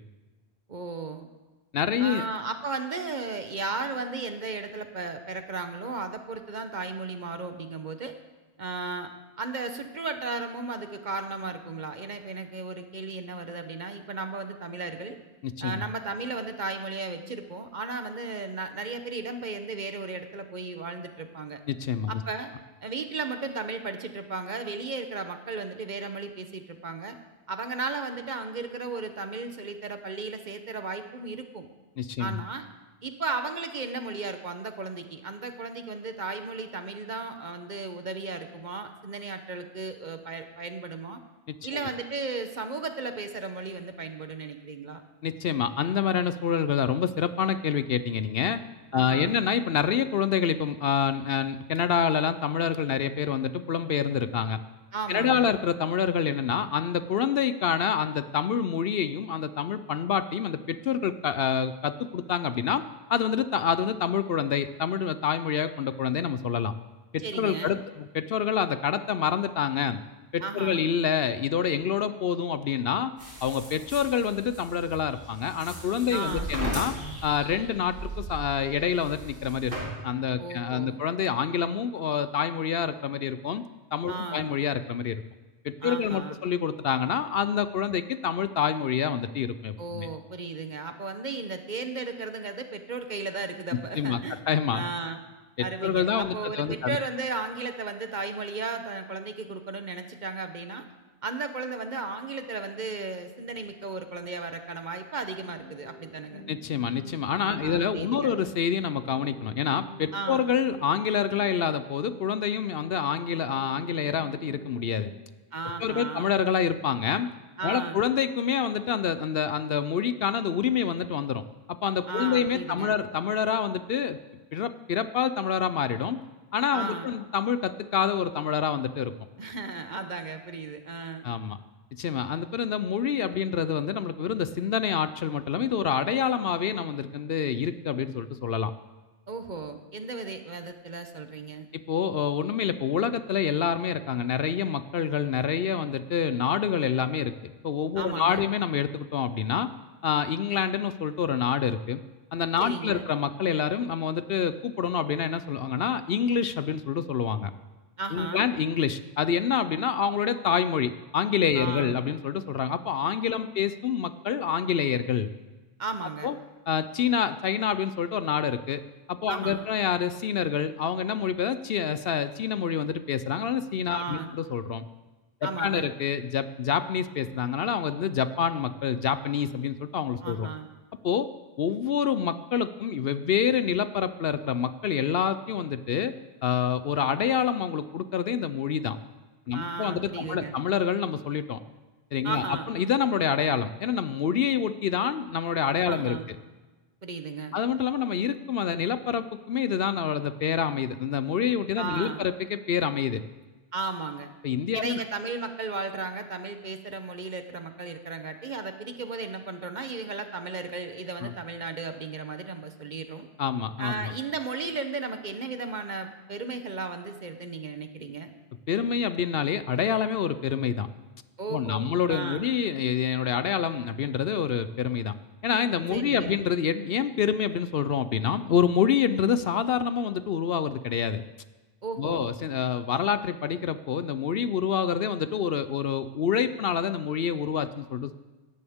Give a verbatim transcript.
ஓ! ஆ நெறைய அப்ப வந்து யார் வந்து எந்த இடத்துல பெ பிறக்குறாங்களோ, அத பொறுத்து தான் தாய்மொழி மாறும் அப்படிங்கும்போது, ஆ அந்த சுற்று வட்டாரமும் அதுக்கு காரணமா இருக்குங்களா? ஏன்னா, இப்ப எனக்கு ஒரு கேள்வி என்ன வருது அப்படின்னா, இப்ப நம்ம வந்து தமிழர்கள். அ நிச்சயமா. நம்ம தமிழ வந்து தாய்மொழியா வச்சிருப்போம். ஆனா வந்து ந நெறைய பேர் இடம்பெயர்ந்து வேற ஒரு இடத்துல போய் வாழ்ந்துட்டு இருப்பாங்க. நிச்சயமா, அப்ப நிச்சயமா. வீட்ல மட்டும் தமிழ் படிச்சுட்டு இருப்பாங்க. வெளிய இருக்கிற மக்கள் வந்துட்டு வேற மொழி பேசிட்டு இருப்பாங்க. அவங்கனால வந்துட்டு அங்க இருக்கிற ஒரு தமிழ் சொல்லித்தர பள்ளியில சேர்த்துற வாய்ப்பும் இருக்கும். நிச்சயமா. ஆனா, இப்ப அவங்களுக்கு என்ன மொழியா இருக்கும் அந்த குழந்தைக்கு? அந்த குழந்தைக்கு வந்து தாய்மொழி தமிழ் தான் வந்து உதவியா இருக்குமா? சிந்தனை ஆற்றலுக்கு அ பய பயன்படுமா? இல்ல நிச்சயமா. வந்துட்டு சமூகத்துல பேசுற மொழி வந்து பயன்படும்னு நினைக்கிறீங்களா? நிச்சயமா. அந்த மாரியான சூழல்கள் தான். ரொம்ப சிறப்பான கேள்வி கேட்டீங்க நீங்க. அ ஆஹா. என்னன்னா, இப்ப நெறைய குழந்தைகள் இப்ப அ அ கனடாலலாம் தமிழர்கள் நெறைய பேர் வந்துட்டு புலம்பெயர்ந்து இருக்காங்க. ஆமாங்க. கனடால இருக்கிற தமிழர்கள் என்னன்னா, அந்த குழந்தைக்கான அந்த தமிழ் மொழியையும், அந்த தமிழ் பண்பாட்டையும் அந்த பெற்றோர்கள் க அ கத்துக் குடுத்தாங்க அப்டின்னா, அது வந்துட்டு த அது வந்து தமிழ் குழந்தை, தமிழ் தாய்மொழியாக கொண்ட குழந்தை நம்ம சொல்லலாம். சரிங்க. பெற்றோர்கள் கடுத் பெற்றோர்கள் அந்த கடத்த மறந்துட்டாங்க. ஆஹா. பெற்றோர்கள் இல்ல, இதோட எங்களோட போதும் அப்டின்னா, அவங்க பெற்றோர்கள் வந்துட்டு தமிழர்களா இருப்பாங்க. ஆனா குழந்தை ஆ. வந்துட்டு என்னன்னா, அ ரெண்டு நாட்டிற்கும் ச இடையில வந்துட்டு நிக்கிற மாரி இருக்கும். அந்த ஓஹோ! அந்த குழந்தை ஆங்கிலமும் அ தாய்மொழியா இருக்கிற மாரி இருக்கும். ஆ. தமிழும் தாய்மொழியா இருக்கிற மாரி இருக்கும். பெற்றோர்கள் ஆஹா. மட்டும் சொல்லிக் குடுத்துட்டாங்கன்னா, அந்த குழந்தைக்கு தமிழ் தாய்மொழியா வந்துட்டு இருக்கும் ஓ! எப்பவுமே. புரியுதுங்க. அப்ப வந்து இந்த தேர்ந்தெடுக்கிறதுங்கிறது பெற்றோர் கையில தான் இருக்குது அப்ப. நிச்சயமா, கட்டாயமா. ஆ. அருமைங்க. பெற்றோர்கள் தான் அப்போ வந்துட்டு அத ஒரு வந்து பெற்றோர் வந்து ஆங்கிலத்த வந்து தாய்மொழியா தன் குழந்தைக்கு குடுக்கணும்னு நெனச்சுட்டாங்க அப்டின்னா, அந்த குழந்தை வந்து ஆங்கிலத்தில வந்து சிந்தனை மிக்க ஒரு குழந்தையா வரக்கான வாய்ப்பு அதிகமா இருக்குது. அப்படித்தானங்க? நிச்சயமா, நிச்சயமா. ஆனா, ஆஹா, இதுல புரியுதுங்க. இன்னொரு ஒரு செய்திய நம்ம கவனிக்கணும். ஏன்னா, ஆ. பெற்றோர்கள் ஆங்கிலேயர்களா இல்லாதபோது, குழந்தையும் வந்து ஆங்கில அ ஆங்கிலேயரா வந்துட்டு இருக்க முடியாது. ஆஹா. பெற்றோர்கள் தமிழர்களா இருப்பாங்க. ஆ. அதனால குழந்தைக்குமே வந்துட்டு அந்த அந்த அந்த மொழிக்கான அந்த உரிமை வந்துட்டு வந்துரும். அப்ப அந்த ஆ குழந்தையுமே புரியுதுங்க. தமிழர் தமிழரா வந்துட்டு பிறப் பிறப்பால் தமிழரா மாறிடும். ஆனா ஆ. வந்துட்டு அந்த தமிழ் கத்துக்காத ஒரு தமிழரா வந்துட்டு இருக்கும். அதாங்க புரியுது. ஆ. ஆமா. நிச்சயமா. அந்த பேரு இந்த மொழி அப்படின்றது வந்து நம்மளுக்கு வெறும் இந்த சிந்தனை ஆற்றல் மட்டும் இல்லாம, இது ஒரு அடையாளமாவே நம்மளுக்கு வந்து இருக்கு அப்படின்னு சொல்லிட்டு சொல்லலாம். ஓஹோ! எந்த விதை விதத்தில சொல்றீங்க? இப்போ அ ஒண்ணுமே இல்ல. இப்போ உலகத்துல எல்லாருமே இருக்காங்க. நெறைய மக்கள்கள், நெறைய வந்துட்டு நாடுகள் எல்லாமே இருக்கு. இப்போ ஒவ்வொரு ஆமாங்க. நாடையுமே நம்ம எடுத்துக்கிட்டோம் அப்டின்னா, அ இங்கிலாண்டுன்னு சொல்லிட்டு ஒரு நாடு இருக்கு. அந்த நாட்டுல சரிங்க. இருக்கிற மக்கள் எல்லாரும் நம்ம வந்துட்டு கூப்பிடணும் அப்டின்னா என்ன சொல்லுவாங்கன்னா, இங்கிலீஷ் அப்டின்னு சொல்லிட்டு சொல்லுவாங்க. ஆஹா. இங்கிலாந்து இங்கிலீஷ். அது என்ன அப்டின்னா, அவங்களுடைய தாய்மொழி. ஆ. ஆங்கிலேயர்கள் அப்டின்னு சொல்லிட்டு சொல்றாங்க. அப்போ ஆங்கிலம் பேசும் மக்கள் ஆங்கிலேயர்கள். ஆமாங்க. அப்போ அ சீனா சைனா அப்படின்னு சொல்லிட்டு ஒரு நாடு இருக்கு. அப்போ அங்க ஆஹா. இருக்கிற யாரு? சீனர்கள். அவங்க என்ன மொழி பே சி ச சீன மொழி வந்துட்டு பேசுறாங்க. அதனால சீனா ஆ. அப்படின்னு சொல்லிட்டு சொல்றோம். ஜப்பான் ஆமாங்க. இருக்கு. ஜப் ஜாப்பனீஸ் பேசுறாங்க. அதனால அவங்க வந்து ஜப்பான் மக்கள், ஜாப்பனீஸ் அப்படின்னு சொல்லிட்டு அவங்கள சொல்றோம். ஆஹா. அப்போ ஒவ்வொரு மக்களுக்கும் வெவ்வேறு நிலப்பரப்புல இருக்கிற மக்கள் எல்லாத்தையும் வந்துட்டு, அ ஒரு அடையாளம் அவங்களுக்கு குடுக்குறதே இந்த மொழி தான். ஆ நமக்கும் வந்துட்டு தமிழ புரியுதுங்க. தமிழர்கள்னு நம்ம சொல்லிட்டோம். சரிங்களா? ஆஹா. அப்ப இதான் நம்மளுடைய அடையாளம். ஏன்னா நம்ம மொழியை ஒட்டி தான் நம்மளுடைய அடையாளம் ஆஹா. இருக்கு. புரியுதுங்க. அது மட்டும் இல்லாம நம்ம இருக்கும் அந்த நிலப்பரப்புக்குமே இதுதான் நம்மளோட பேரா அமையுது. இந்த மொழியை ஒட்டி தான் ஆ. அந்த நிலப்பரப்புக்கே பேர் அமையுது. ஆமாங்க. இப்ப ஏன்னா இந்தியாவே இங்க தமிழ் மக்கள் வாழ்றாங்க. தமிழ் பேசுற மொழியில இருக்கிற மக்கள் இருக்கிறங்காட்டி, அத பிரிக்கும்போது என்ன பண்றோம்னா, இவங்கலாம் தமிழர்கள். இத ஆ வந்து தமிழ்நாடு அப்படிங்கிற மாதிரி நம்ம சொல்லிர்றோம். ஆமா, ஆ ஆமா. இந்த மொழியிலிருந்து நமக்கு என்ன விதமான பெருமைகள்லாம் வந்து சேருதுன்னு நீங்க நினைக்கிறீங்க? பெருமை அப்டின்னாலே அடையாளமே ஒரு பெருமை தான். ஓ! ஓஹோ! நம்மளுடைய ஆ. மொழி இது என்னுடைய அடையாளம் அப்டின்றது ஒரு பெருமை தான். ஏன்னா இந்த மொழி சரிங்க. அப்டின்றது என் ஏன் பெருமை அப்டின்னு சொல்றோம் அப்டின்னா, ஒரு மொழி என்றது சாதாரணமா வந்துட்டு உருவாகுறது கிடையாது. ஓ! ஓஹோ! சி அ வரலாற்றை படிக்கிறப்போ இந்த மொழி உருவாகுறதே வந்துட்டு ஒரு ஒரு உழைப்பினால தான் இந்த மொழியே உருவாச்சுன்னு சொல்லிட்டு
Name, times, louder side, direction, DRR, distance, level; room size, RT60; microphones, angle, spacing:
voice 1, 0.7-1.3 2.0-8.1 8.6-9.1 9.4-15.2 15.6-21.6 22.1-22.5 22.8-27.2 27.5-31.7 32.2-32.7 33.0-41.2 41.6-45.0 48.9-49.3 54.9-55.5 67.2-67.8 70.4-70.9 76.1-76.5 80.4-81.0 84.1-84.5 85.8-86.4 89.8-94.4 94.7-95.2 95.6-100.8 101.2-106.5 107.4-108.3 110.1-110.5 115.5-116.3 117.6-118.0 122.1-122.9 126.7-127.1 129.4-131.2 139.3-141.7 148.0-148.5 152.6-153.1 158.0-158.5 161.5-162.0 163.4-163.5 165.8-166.3 169.3-169.7 173.9-174.3 175.4-175.9 180.2-180.7 189.5-190.5 192.2-192.7 195.9-196.3 197.0-197.5 201.8-202.3 203.7-204.3 204.7-213.3 213.8-218.3 221.4-222.4 225.9-226.4 231.8-232.3, right 4 dB, 45° right, 8 dB, 1.0 m, -35 dB
voice 2, 1.7-2.2 15.4-15.8 21.7-22.2 32.0-32.4 45.2-48.6 48.9-54.6 55.1-62.8 63.1-66.7 67.1-70.0 70.3-73.1 73.4-77.0 77.2-79.8 80.0-83.6 83.9-85.2 85.6-90.1 93.9-94.8 95.6-97.0 106.5-115.1 115.8-117.3 117.6-124.2 124.5-126.2 126.5-129.1 131.2-131.6 132.0-138.7 141.7-149.7 150.0-152.0 152.3-157.5 158.1-165.3 166.2-166.4 166.7-168.8 169.1-174.8 175.4-180.5 181.0-181.3 181.6-186.1 186.4-189.0 189.5-191.6 192.1-196.2 197.5-203.2 204.4-205.0 211.2-211.3 213.4-214.1 218.7-220.9 221.5-225.1 225.4-231.2 232.0-238.2, left 8 dB, 65° left, 13 dB, 0.7 m, -27 dB
sound 1, 73.2-79.8, right 1 dB, 70° right, 5.5 m, -38 dB
sound 2, 105.3-115.3, left 2 dB, 15° left, 5.2 m, -47 dB
17.5 x 13.0 x 3.6 m, 1.2 s
omnidirectional pair, 1.1 m